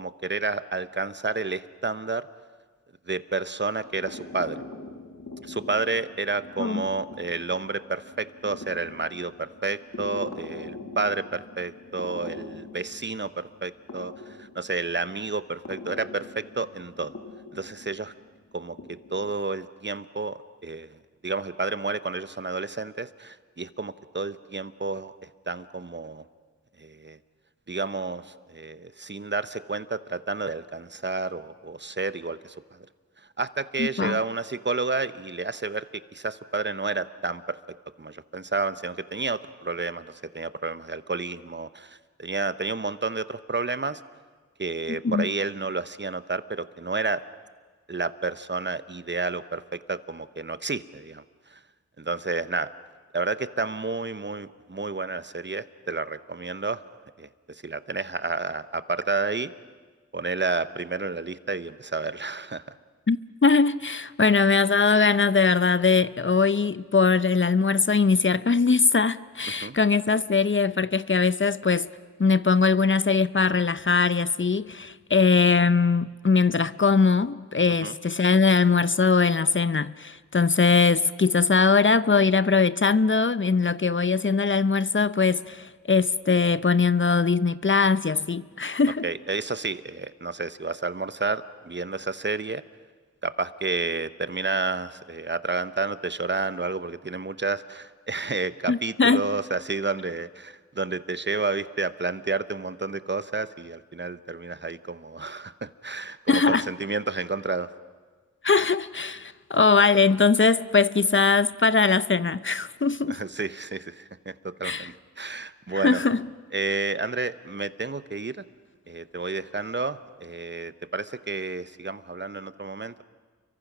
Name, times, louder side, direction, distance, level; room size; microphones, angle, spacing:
voice 1, 0.0-2.3 3.1-4.6 5.4-17.2 17.5-18.1 18.5-21.0 21.2-25.1 25.5-26.2 26.8-27.2 27.7-32.6 33.4-37.6 38.0-44.0 44.6-47.2 47.9-51.6 52.0-52.7 53.1-56.8 57.2-59.5 60.1-62.8 69.6-69.8 77.8-78.0 89.0-92.6 93.2-107.7 113.1-116.0 116.5-118.4 118.9-123.0, right 3 dB, 40° right, 0.8 m, -30 dB
sound 1, 3.8-19.3, left 3 dB, 65° left, 2.2 m, -43 dB
voice 2, 33.8-34.2 44.9-45.2 63.1-71.9 72.2-89.0 98.7-99.3 106.3-106.7 108.4-113.2 114.6-114.9 115.7-116.2, left 4 dB, 40° left, 0.6 m, -21 dB
29.5 x 23.0 x 6.1 m
wide cardioid pair, 50°, 30 cm